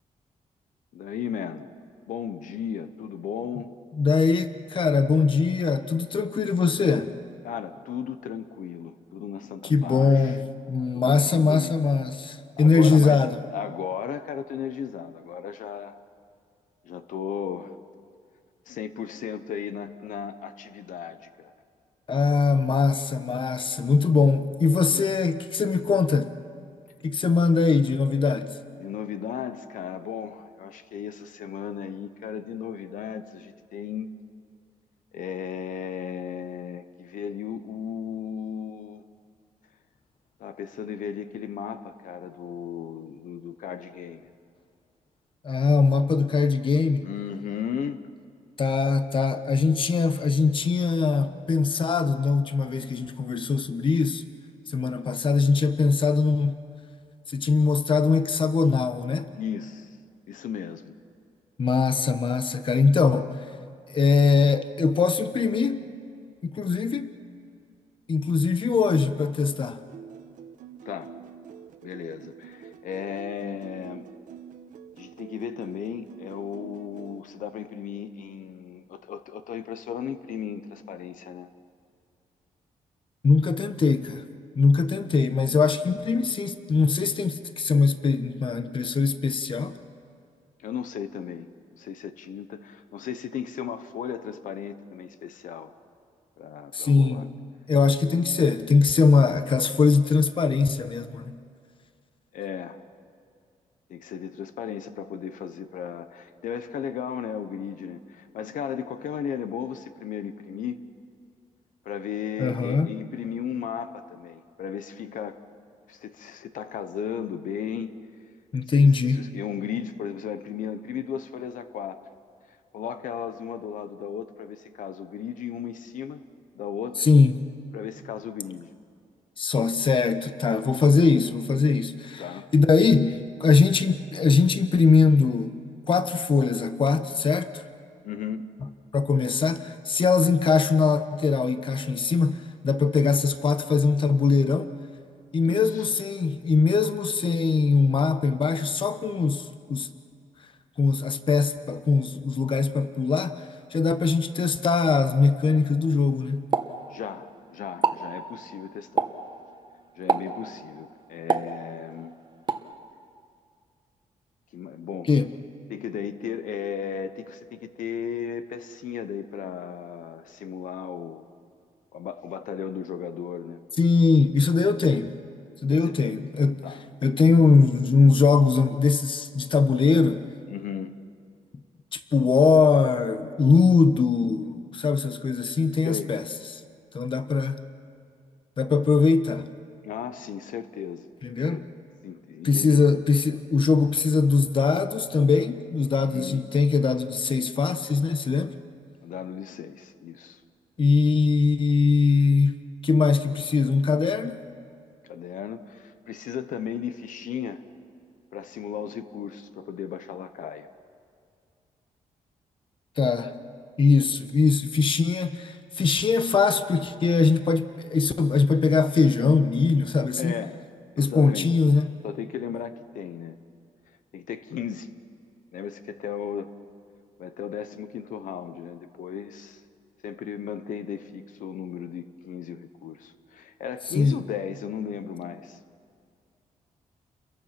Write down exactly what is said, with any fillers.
Daí, man. Bom dia, tudo bom? Daí, cara, bom dia, tudo tranquilo e você? Cara, tudo tranquilo, tudo na santa Que paz, bom, tudo massa, massa, tranquilo. massa. Agora, mas Energizado. agora, cara, eu tô energizado. Agora já já tô cem por cento aí na, na atividade, cara. Ah, massa, massa, muito bom. E você, o que que você me conta? O que que você manda aí de novidades? De novidades, cara, bom, eu acho que aí essa semana aí, cara, de novidades, a gente tem é, que ver ali o, o Tava pensando em ver ali aquele mapa, cara, do, do, do card game. Ah, o mapa do card game. Uhum. Tá, tá. A gente tinha, a gente tinha pensado, na última vez que a gente conversou sobre isso, semana passada, a gente tinha pensado no. Você tinha me mostrado um hexagonal, né? Isso, isso mesmo. Massa, massa, cara. Então, é, eu posso imprimir, inclusive, inclusive hoje para testar. Tá, beleza. É, a gente tem que ver também é o se dá para imprimir em. A tua impressora não imprime em transparência, né? Nunca tentei, cara. Nunca tentei, mas eu acho que imprime sim. Não sei se tem que ser uma, espe- uma impressora especial. Eu não sei também. Não sei se é tinta. Não sei se tem que ser uma folha transparente também especial para rolar. Sim, eu acho que tem que ser. Tem que ser uma, aquelas folhas de transparência mesmo, né? É, tem que ser de transparência para poder fazer para. Daí vai ficar legal, né, o grid, né? Mas, cara, de qualquer maneira, é bom você primeiro imprimir para ver, e- e Aham. imprimir um mapa também, para ver se fica, se, se tá casando bem. Se, se, se é Entendi. um grid, por exemplo, você vai imprimir, imprime duas folhas A quatro, coloca elas uma do lado da outra para ver se casa o grid e uma em cima da outra Sim, para ver se casa o grid, só certo, tá. Eu vou fazer isso, vou fazer isso. tá? E daí, a gente, a gente imprimindo quatro folhas a quatro, certo? Uhum. Para começar, se elas encaixam na lateral e encaixam em cima, dá para pegar essas quatro, e fazer um tabuleirão. E mesmo Isso. sem, e mesmo sem um mapa embaixo, só com os, os com os, as peças, com os, os lugares para pular, já dá para a gente testar as mecânicas do jogo, né? Já, já, já é possível testar. Já é bem possível. É, que bom, Que? tem que daí ter, é, tem que, você tem que ter pecinha daí para simular o, o, ba- o batalhão do jogador, né? Sim, isso daí eu tenho. Isso daí eu Você, tenho. Eu, tá. eu tenho uns, uns jogos desses de tabuleiro, Uhum. tipo War, Ludo, sabe essas coisas assim, tem as Sei. peças. Então dá para dá para aproveitar, Ah, sim, certeza. entendeu? Cer- Entendi. Precisa, preci- o jogo precisa dos dados também. Os dados a gente Uhum. tem, que é dado de seis faces, né? Se lembra? Dado de seis, isso. E que mais que precisa? Um caderno? Caderno. Precisa também de fichinha para simular os recursos, para poder baixar lacaio. Tá. Isso, isso. Fichinha. Fichinha é fácil porque a gente pode, isso, a gente pode pegar feijão, milho, sabe assim? É, Os exatamente. pontinhos, né? Só tem que lembrar que tem, né? Tem que ter quinze. Lembra-se que até o, vai até o décimo quinto round, né? Depois sempre mantém de fixo o número de quinze o recurso. Era quinze ou Sim. dez, eu não lembro mais.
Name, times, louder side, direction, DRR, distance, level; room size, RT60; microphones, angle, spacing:
voice 1, 0.9-1.7 2.1-3.7 7.4-10.4 10.9-11.7 12.6-13.2 13.5-16.0 16.8-17.8 18.7-21.5 24.8-25.1 28.8-34.1 35.1-39.0 40.4-44.3 47.0-48.0 59.4-60.0 60.3-61.0 70.8-71.1 71.8-74.1 75.0-81.5 90.6-91.5 91.8-95.7 96.4-97.3 97.8-97.9 102.3-102.8 103.9-110.8 111.8-115.4 115.9-118.0 118.7-122.0 122.5-126.2 126.5-127.1 127.7-128.7 132.2-132.5 138.0-138.5 145.4-145.9 156.9-159.1 160.0-162.1 164.5-165.1 165.7-171.2 171.9-173.6 175.7-176.3 176.6-176.8 180.5-180.9 182.2-182.3 185.8-186.1 189.8-191.1 191.5-191.6 192.0-192.8 196.0-196.4 199.0-200.4 205.1-207.6 208.3-210.7 220.2-220.6 221.0-221.5 222.0-223.4 224.1-224.9 225.5-226.5 227.2-229.6 230.0-235.6, left 8 dB, 85° left, 11 dB, 0.9 m, -35 dB
voice 2, 3.9-7.1 9.6-10.4 10.7-13.4 22.1-26.3 27.0-28.5 45.4-47.1 48.6-54.2 54.7-56.6 57.3-59.3 61.6-63.4 63.9-65.9 66.4-67.2 68.1-69.8 83.2-84.2 84.5-89.8 96.7-97.4 97.7-101.4 112.4-112.9 118.5-119.2 127.0-127.4 129.4-132.2 132.5-137.6 138.9-144.7 145.3-149.9 150.8-153.4 153.7-156.5 165.1-165.3 173.8-175.2 175.6-176.6 177.0-180.3 181.9-186.3 186.5-186.6 186.9-187.6 188.6-189.5 191.2-191.6 192.4-198.5 200.8-204.4 213.0-213.4 213.8-220.3 221.0-221.9 233.9-234.2, left 4 dB, 40° left, 11 dB, 1.1 m, -21 dB
sound 1, 69.8-77.2, right 8 dB, 85° right, 1.1 m, -45 dB
Explosion, 156.5-157.4 157.7-158.1 159.0-159.3 160.1-160.5 161.3-162.0 162.5-162.7, right 5 dB, 35° right, 1.2 m, -26 dB
30.0 x 22.0 x 5.9 m, 2.2 s
cardioid pair, 125°, 13 cm